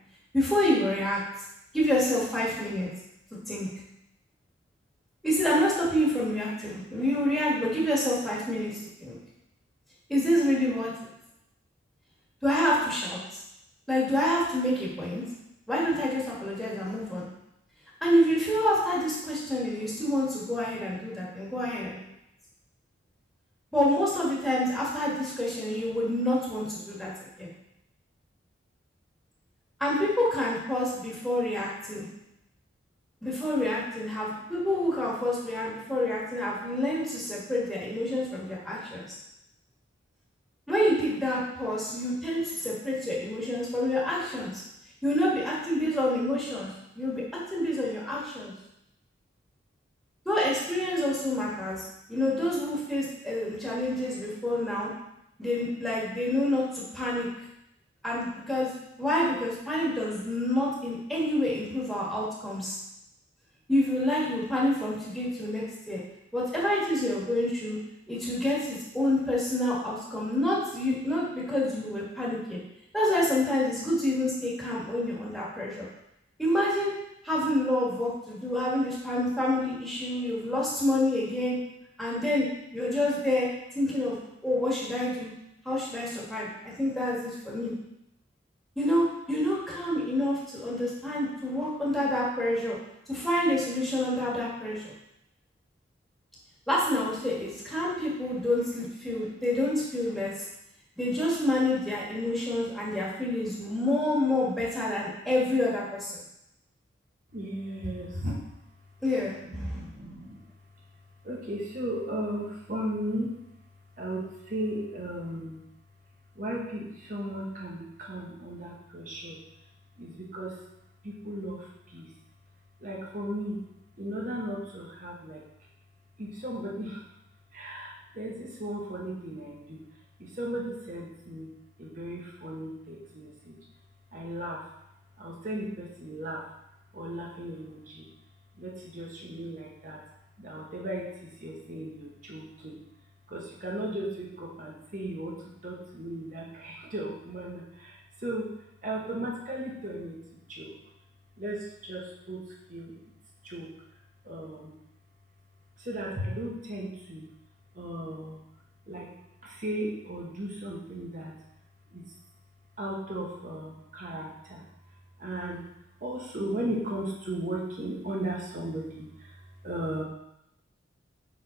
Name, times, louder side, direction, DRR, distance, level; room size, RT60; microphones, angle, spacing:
voice 1, 0.3-1.2 1.7-2.9 3.5-3.7 5.2-9.2 10.1-10.9 12.4-13.2 13.9-15.3 15.7-17.3 18.0-22.0 23.7-27.1 27.4-27.5 29.8-32.1 33.2-39.2 40.7-44.6 45.0-47.2 47.5-48.5 50.2-54.9 55.4-57.3 58.0-62.8 63.7-66.0 66.3-67.8 68.1-72.6 72.9-75.9 76.4-76.9 77.2-81.6 82.0-82.5 82.7-83.5 83.7-84.2 84.4-85.3 85.6-87.7 88.8-92.8 93.1-94.9 96.7-100.5 101.0-106.2 109.0-109.8, left 1 dB, ahead, -7 dB, 1.5 m, -28 dB
voice 2, 107.3-108.4 109.4-110.4 111.2-113.3 114.0-115.6 116.3-119.4 120.0-120.5 121.0-122.1 122.8-123.6 124.0-125.4 126.2-127.0 127.5-129.8 130.2-131.5 131.8-133.5 134.1-134.6 135.2-136.4 136.9-138.1 138.6-140.0 140.4-142.8 143.3-148.5 148.8-150.7 151.4-152.4 152.7-153.0 153.4-153.7 154.2-154.7 155.8-157.3 157.7-158.4 158.9-159.1 159.4-161.3 161.9-162.0 162.8-164.6 165.2-165.6 166.0-169.4 169.6-170.0, right 1 dB, 40° right, -2 dB, 1.1 m, -36 dB
5.6 x 4.9 x 3.9 m, 0.83 s
head